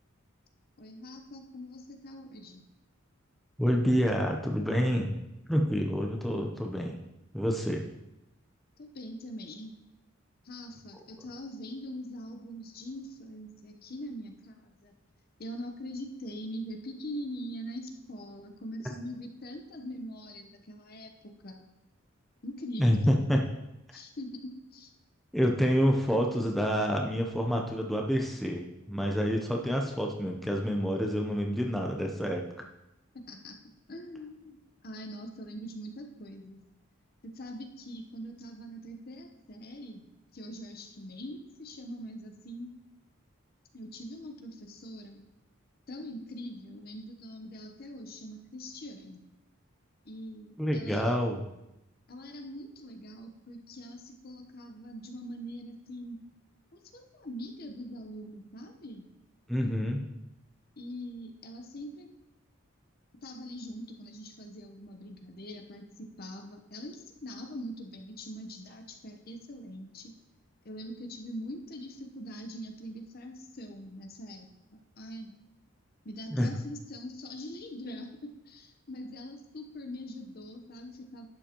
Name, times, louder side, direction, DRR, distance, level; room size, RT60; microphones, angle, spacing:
voice 1, 0.8-2.6 8.8-9.8 10.4-14.9 15.4-21.1 21.4-21.6 22.4-23.1 23.9-24.9 33.1-33.6 33.9-34.6 34.8-36.6 37.2-40.0 40.3-42.8 43.7-45.2 45.9-49.2 50.0-51.3 52.1-56.3 56.7-59.1 60.8-62.1 63.2-70.1 70.6-74.5 75.0-75.3 76.0-81.3, equal, 50° left, 4 dB, 0.9 m, -42 dB
voice 2, 3.6-5.2 5.5-7.0 7.3-7.8 22.8-23.4 25.3-32.5 50.6-51.4 59.5-60.0 76.3-76.5, equal, ahead, 0 dB, 0.6 m, -28 dB
11.5 x 7.8 x 3.0 m, 0.92 s
head